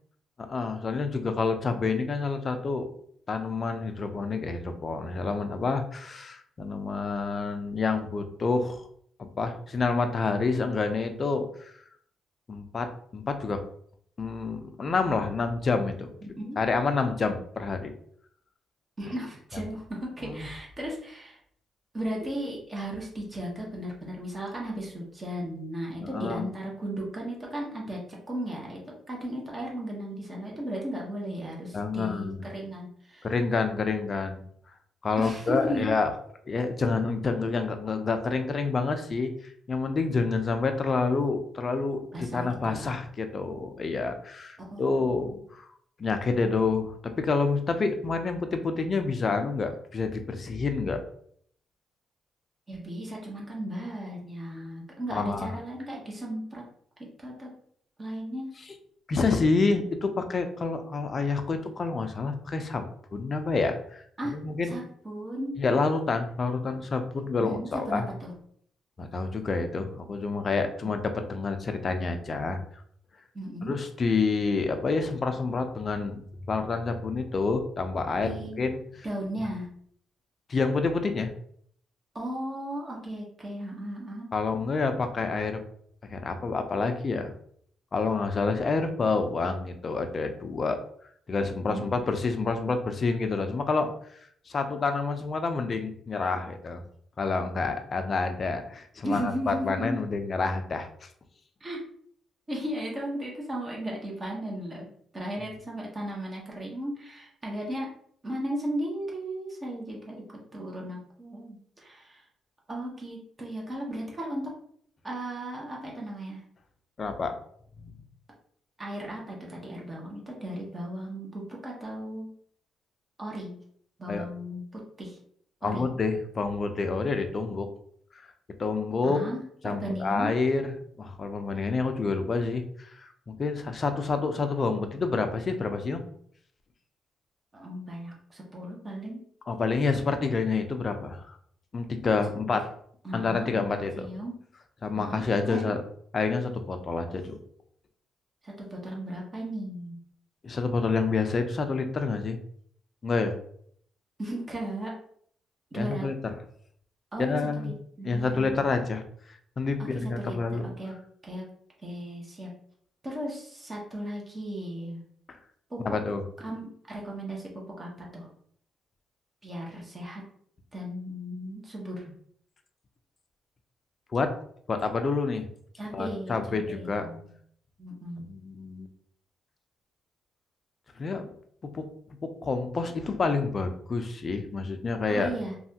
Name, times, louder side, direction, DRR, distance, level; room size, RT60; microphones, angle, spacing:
voice 1, 0.5-2.9 3.3-8.8 9.2-11.7 12.5-12.9 13.1-13.6 14.2-16.1 16.6-17.9 19.5-19.6 20.2-20.5 26.0-26.5 31.7-32.5 33.2-34.4 35.0-36.1 36.5-45.7 46.0-51.0 55.1-55.5 59.1-62.8 63.1-64.0 64.3-64.8 65.6-68.1 69.0-72.6 73.7-76.2 76.5-78.8 80.5-81.3 84.3-85.6 86.1-87.3 87.9-90.8 91.3-93.9 94.5-96.8 97.2-100.9 117.0-117.3 117.8-117.9 124.1-124.3 125.6-127.7 128.1-128.3 128.6-129.2 129.6-130.6 131.0-136.0 139.5-141.4 141.7-142.6 143.1-144.1 144.8-145.8 146.1-147.4 150.4-152.4 153.0-153.4 155.7-156.1 157.2-157.7 158.0-159.0 159.3-160.7 165.3-165.4 165.8-166.2 174.1-174.3 174.7-175.5 175.9-177.1 178.3-178.9 181.0-181.2 181.7-181.8 182.2-185.3, left 4 dB, 40° left, 7 dB, 0.4 m, -28 dB
voice 2, 19.0-21.4 21.9-28.0 28.3-28.8 29.1-33.3 35.2-35.9 42.1-42.9 44.6-45.4 52.7-56.6 57.2-57.5 58.0-58.5 64.2-64.4 64.6-65.6 67.4-68.3 70.8-70.9 73.3-73.7 78.2-78.7 79.0-79.7 82.1-84.3 91.7-91.9 99.0-100.0 101.6-101.8 102.5-107.9 108.2-110.2 110.5-112.2 112.7-114.5 115.0-116.4 118.8-122.3 123.2-123.5 124.0-125.2 125.6-125.9 129.0-130.3 137.5-139.2 142.5-142.6 143.0-144.3 144.9-145.7 148.4-150.0 154.2-154.9 155.7-156.1 157.1-158.7 159.9-160.9 161.2-161.5 161.8-162.5 163.0-165.0 165.7-166.0 166.4-167.5 167.8-168.3 169.4-170.2 170.7-172.1 175.8-177.3 177.8-178.3 185.1-185.6, right 1 dB, 25° right, -2 dB, 0.9 m, -36 dB
3.2 x 2.3 x 2.8 m, 0.63 s
cardioid pair, 90°, 0 cm